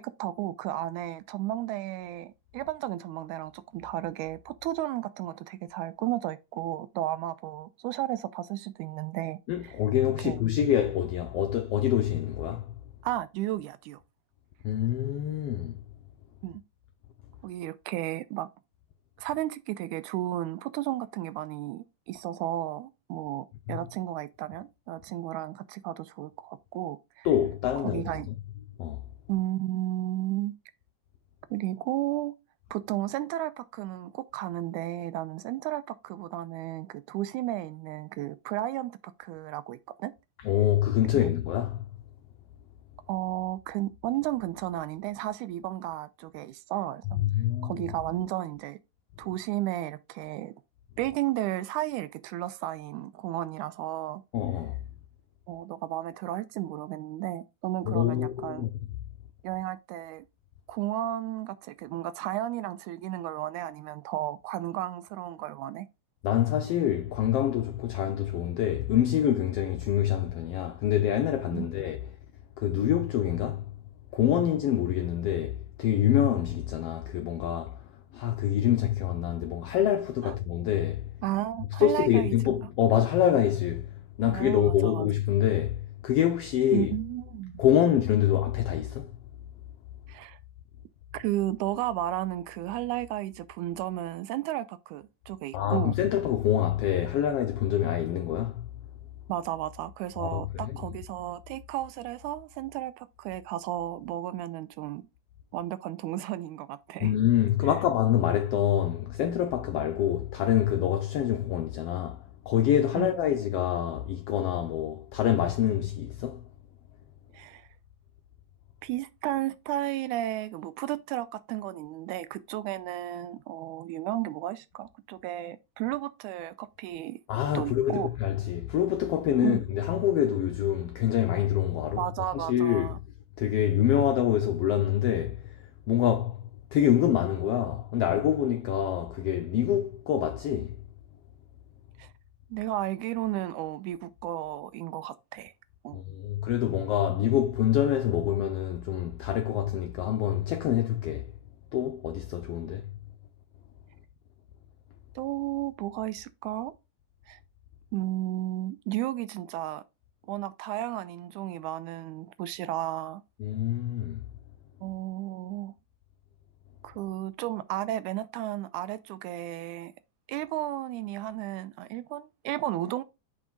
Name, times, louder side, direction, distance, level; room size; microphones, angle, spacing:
voice 1, 0.0-9.4 9.6-9.7 10.2-10.4 13.0-14.0 16.4-16.6 17.4-18.5 19.2-27.3 27.8-28.3 29.3-30.6 31.5-32.3 32.7-40.1 41.1-41.3 43.1-47.1 47.6-48.8 49.2-50.5 51.0-54.2 55.5-58.7 59.4-60.3 60.7-65.9 71.5-71.7 80.2-80.3 81.2-82.6 84.3-85.1 86.7-87.6 90.1-90.4 91.1-96.0 99.3-105.0 105.5-107.1 113.0-113.1 117.3-117.7 118.8-127.2 127.5-128.1 129.4-129.6 132.0-133.0 142.0-142.1 142.5-145.5 145.8-146.0 152.6-152.7 155.2-156.7 157.3-157.4 157.9-159.8 160.3-163.2 164.8-165.7 166.8-169.9 170.3-173.0, right 14 dB, 90° right, 2.0 m, -33 dB
voice 2, 9.5-12.7 14.6-15.8 23.7-23.9 27.2-28.0 28.8-29.0 40.4-41.8 47.2-47.7 54.3-54.8 57.9-58.7 66.2-72.0 72.6-73.7 74.1-81.1 81.8-83.9 84.2-86.9 87.6-89.2 95.5-98.7 100.2-100.8 107.0-116.4 127.3-132.0 132.3-132.9 133.4-135.5 135.9-140.7 145.9-151.3 151.7-152.9 163.4-164.2, left 11 dB, 85° left, 1.3 m, -26 dB
5.9 x 5.1 x 3.7 m
omnidirectional pair, 3.4 m